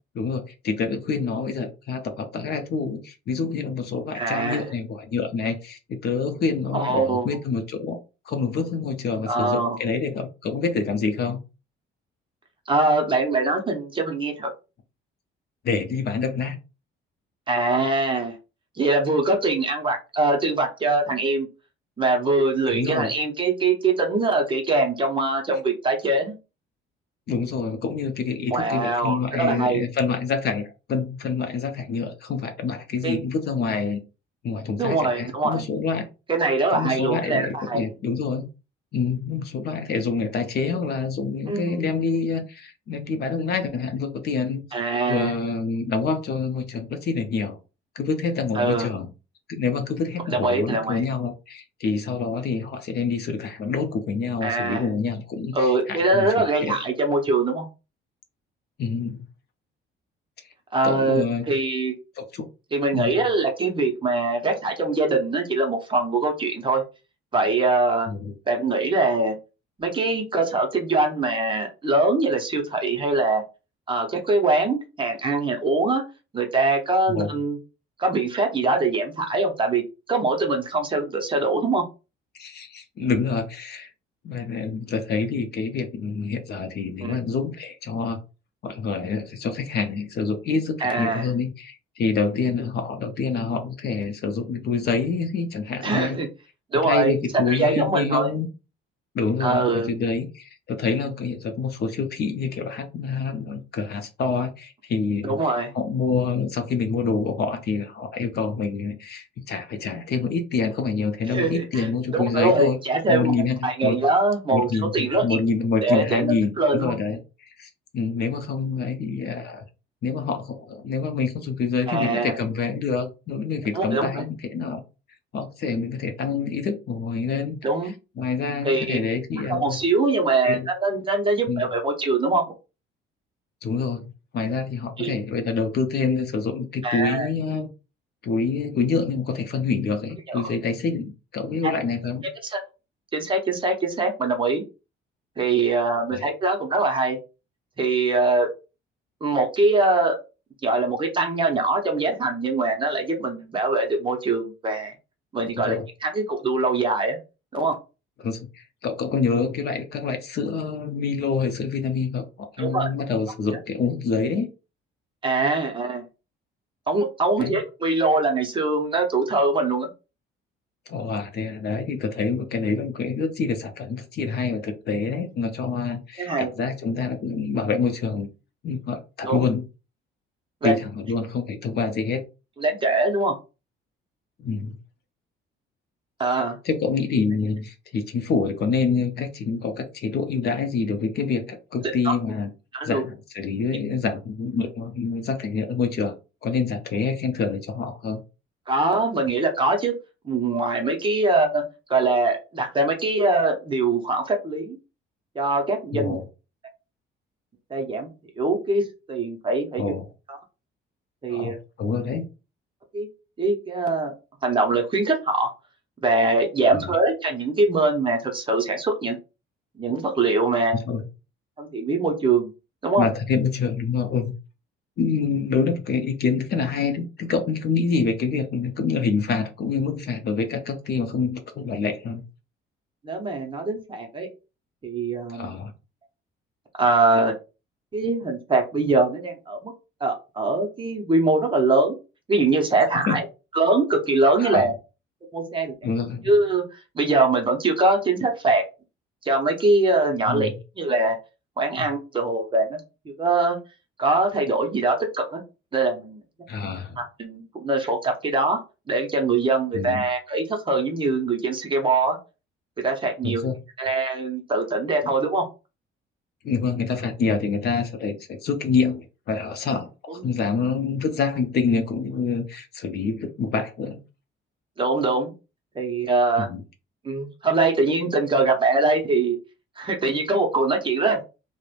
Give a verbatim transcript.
Đúng rồi, thì tớ cũng khuyên nó bây giờ ha tập hợp tất cả thu. Ví dụ như là một số loại chai nhựa À. này, vỏ nhựa này, thì tớ khuyên nó là bỏ nguyên Ồ! ra một chỗ, không được vứt ra môi trường mà sử dụng Ờ. cái đấy để cậu cậu có biết để làm gì không? Ờ, bạn bạn nói mình cho mình nghe thử. Để đi bán đồng nát. À, vậy là vừa có tiền ăn vặt ờ, tiêu vặt cho thằng em, và vừa Đúng luyện cho thằng rồi. em cái cái cái tính, ơ, kỹ càng trong, ơ, trong việc tái chế. Đúng rồi, cũng như cái việc ý thức cái việc phân Wow, rất là loại hay. phân loại rác thải phân phân loại rác thải nhựa, không phải là bảo cái gì Ừm. cũng vứt ra ngoài ngoài thùng Đúng rác chẳng rồi, hạn. đúng Có một rồi, số loại cái này rất có là một hay số luôn, loại cái này rất là có thể hay. đúng rồi, ừm, có một số loại có thể dùng để tái chế hoặc là dùng những cái Ừm. đem đi, ơ, đem đi bán đồng nát chẳng hạn, vừa có tiền, À. vừa đóng góp cho môi trường rất chi là nhiều. Cứ vứt hết ra ngoài môi Ừ. trường, c nếu mà cứ vứt hết ra Đồng ý, đổ rác đồng với ý. nhau, thì sau đó thì họ sẽ đem đi xử thải và đốt cùng với nhau, xử lý À, cùng với nhau cũng ừ, hại cái đó cho môi rất là trường gây phết. hại cho môi trường, đúng hông? Ừm. Cậu, Ờ, ờ, thì cậu chúc thì mình nghĩ ừm. á là cái việc mà rác thải trong gia đình nó chỉ là một phần của câu chuyện thôi. Vậy, ờ, Ừm. bạn nghĩ là mấy cái cơ sở kinh doanh mà lớn như là siêu thị hay là, ờ, các cái quán hàng ăn, hàng uống á, người ta có Ồ. nên có biện pháp gì đó để giảm thải hông? Tại vì có mỗi tụi mình không sao đ sao đủ, đúng hông? Đúng rồi. Và và tớ thấy thì cái việc, ừm, hiện giờ thì nếu mà Ừm. giúp để cho mọi người ấy, cho khách hàng ấy sử dụng ít sức thải nhựa À. hơn ấy, thì đầu tiên là họ đầu tiên là họ có thể sử dụng cái túi giấy đi chẳng hạn thôi, Đúng thay vì rồi, cái xách túi túi giấy giống mình ni thôi. lông. Đúng rồi, Ừ. túi giấy. Tớ thấy là cái hiện giờ có một số siêu thị như kiểu H H cửa hàng store ấy, thì Đúng rồi. họ mua sau khi mình mua đồ của họ thì họ yêu cầu mình trả phải trả thêm một ít tiền, không phải nhiều thế đâu, một ít tiền mua cho Đúng túi rồi, đúng giấy rồi, thôi, trả thêm một một nghìn hai vài một nghìn gì đó, một một số nghìn tiền rất một ít nghìn một nghìn, để để hai nâng nghìn. cấp lên, Đúng đúng rồi hông? đấy. Ừm, nếu mà không ấy thì, à, nếu mà họ không nếu mà mình không dùng túi giấy thì mình có thể À. cầm về cũng được, mỗi người phải Đúng rồi, tấm đúng tái rồi. như thế nào họ có thể mình có thể tăng ý thức của mình lên. Đúng, Ngoài ra thì có thể đấy thì, mắc à, hơn một xíu nhưng mà ừ. nó nó nó nó giúp bảo Ừm. vệ môi trường, đúng hông? Đúng rồi. Ngoài ra thì họ có Thì thể bây giờ đầu tư thêm sử dụng cái túi, À. ơ, túi túi nhựa nhưng mà có thể phân hủy được ấy, Túi túi giấy nhựa. tái sinh. Cậu biết cái À, loại này không? giấy tái sinh. Chính xác, chính xác, chính xác, mình đồng ý. Thì, ờ, mình Đấy. thấy cái đó cũng rất là hay. Thì, ờ, một cái, ơ, gọi là, một cái tăng nho nhỏ trong giá thành nhưng mà nó lại giúp mình bảo vệ được môi trường và mình thì, Đúng gọi là, rồi. chiến thắng cái cuộc đua lâu dài á, đúng hông? Đúng rồi. Cậu cậu có nhớ cái loại các loại sữa Milo hay sữa Vitamin không? Họ Đúng rồi, đang bắt đầu sử dụng cái ống hút giấy đấy. À, à. Ống ống hút Đấy. giấy Milo là ngày xưa nó tuổi thơ của mình luôn á. Ồ, à, thế à? Đấy, thì tớ thấy một cái đấy là một cái rất chi là sản phẩm rất chi là hay và thực tế đấy. Nó cho, a, Cái cảm hay. giác chúng ta cũng bảo vệ môi trường, ừm, gọi thật Đúng. luôn. Và Đi thẳng vào luôn, không phải thông qua gì hết. đáng kể, đúng hông? Ừm. Ờ. Theo cậu nghĩ thì thì chính phủ thì có nên, ơ, cách chính có các chế độ ưu đãi gì đối với cái việc các công Định ty mà nói giảm luôn. xử lý giảm lượng, ơ, rác thải nhựa ra môi trường? Có nên giảm thuế hay khen thưởng gì cho họ không? Có, mình nghĩ là có chứ. Ừm, ngoài mấy cái, ơ, gọi là, đặt ra mấy cái, ơ, điều khoản pháp lý cho các doanh nghiệp Ồ. người ta giảm thiểu cái s tiền phải phải chịu Ồ. đó. Thì, Ờ, ờ đúng rồi đấy. có cái cái cái, ơ, hành động là khuyến khích họ và giảm thuế Ừm. cho những cái bên mà thực sự sản xuất những những vật liệu mà Đúng rồi. thân thiện với môi trường, đúng hông? Mà thân thiện môi trường, đúng rồi, ừ. Ừm, đấy là một cái ý kiến rất là hay đấy. Thế cậu có nghĩ gì về cái việc cũng như là hình phạt, cũng như mức phạt đối với các công ty mà không tuân thủ luật lệ không? Nếu mà nói đến phạt ấy, thì, ờ Ờ. ờ, cái hình phạt bây giờ nó đang ở mức ờ, ở cái quy mô rất là lớn, ví dụ như xả thải lớn, cực kỳ lớn như là À. Formosa đồ chẳng Đúng hạn. rồi. Chứ bây giờ mình vẫn chưa có chính sách phạt cho mấy cái, ơ, nhỏ lẻ Ừm. như là quán Ừm. ăn đồ và nó chưa có có thay đổi gì đó tích cực á. Nên là mình nghĩ là À. mình cũng nên phổ cập cái đó để cho người dân người ta Ừm. có ý thức hơn, giống như người dân Singapore á, người ta phạt Đúng nhiều thì rồi. người ta tự tỉnh ra thôi, đúng hông? Đúng rồi, người ta phạt nhiều thì người ta sau đấy sẽ rút kinh nghiệm và họ sợ, họ không dám vứt rác linh tinh ra cũng như xử lý vứt bừa bãi nữa. Đúng, đúng. Thì, ờ, Ừm. ừm, hôm nay tự nhiên tình cờ gặp bạn ở đây thì tự nhiên có một cuộc nói chuyện rất là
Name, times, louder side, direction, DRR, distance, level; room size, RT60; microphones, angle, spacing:
voice 1, 0.1-8.0 8.3-11.4 15.6-16.6 22.7-23.1 27.3-34.0 34.4-36.1 36.7-38.5 38.9-44.7 45.1-47.6 48.0-49.1 49.5-56.7 58.8-59.2 60.8-61.5 62.2-62.5 62.9-63.2 68.1-68.3 77.1-77.3 82.3-83.9 84.2-88.2 88.6-96.2 96.8-98.5 99.1-112.8 113.1-114.0 114.5-119.6 120.0-124.8 125.3-127.6 128.2-129.8 130.4-130.7 131.5-131.7 133.6-134.1 134.3-137.7 138.2-142.3 146.1-146.3 155.6-155.8 158.2-164.5 167.4-167.6 170.9-178.3 178.6-179.6 180.6-182.2 184.4-184.8 186.6-192.5 192.8-196.1 196.4-198.2 205.9-206.2 209.8-210.1 211.3-212.3 216.7-216.9 220.9-221.1 223.0-224.3 225.0-232.2 235.3-235.7 242.9-243.2 244.4-244.7 245.8-246.3 250.3-250.5 251.8-251.9 256.5-257.0 259.7-260.0 263.2-263.6 266.4-269.9 270.2-274.0 276.4-276.6, left 5 dB, 50° left, 7 dB, 0.5 m, -26 dB
voice 2, 4.2-4.7 6.7-7.2 9.3-9.8 12.7-14.5 17.5-18.3 18.8-21.5 22.0-26.3 28.5-29.8 33.0-33.2 34.8-35.6 36.3-37.9 41.5-41.9 44.7-45.3 48.6-48.9 50.3-51.0 54.4-54.9 55.5-57.7 60.7-61.9 62.7-66.8 67.3-68.1 68.5-69.3 69.8-73.4 73.9-76.0 76.3-77.6 78.0-79.8 80.1-81.8 87.0-87.2 90.8-91.3 95.8-96.3 96.7-98.3 99.4-99.9 105.2-105.7 111.3-111.9 112.1-113.4 113.6-114.7 114.9-115.4 115.8-117.0 121.9-122.4 123.7-124.2 127.6-127.9 128.6-129.0 129.5-132.4 135.0-135.1 136.8-137.3 140.3-140.4 141.6-141.7 142.4-142.6 143.1-144.6 145.4-147.2 147.8-148.5 149.2-150.2 150.6-154.9 155.3-157.2 157.5-157.8 162.6-162.9 165.2-166.0 166.9-169.9 176.2-176.5 179.2-179.5 180.6-180.7 182.6-183.3 186.2-186.6 191.8-192.1 192.7-193.0 198.7-199.9 200.2-201.6 201.9-204.8 205.4-206.2 207.7-208.1 208.4-209.9 210.3-210.4 211.2-211.6 212.9-213.1 213.4-214.1 214.4-215.5 216.0-219.2 219.8-220.8 221.6-222.5 222.8-223.1 233.0-234.3 234.8-235.5 236.8-237.3 237.9-239.7 240.0-241.9 242.3-243.2 243.5-244.7 245.3-245.7 246.2-248.6 249.2-250.5 250.8-251.2 251.6-252.8 253.2-253.6 254.0-255.4 255.7-256.2 257.0-258.6 258.9-262.2 262.8-263.4 263.8-265.4 270.1-270.3 274.8-275.3 275.8-276.5 277.0-279.4 279.8-281.2, right 3 dB, 25° right, 3 dB, 0.6 m, -22 dB
2.9 x 2.0 x 2.4 m, 0.30 s
cardioid pair, 125°, 21 cm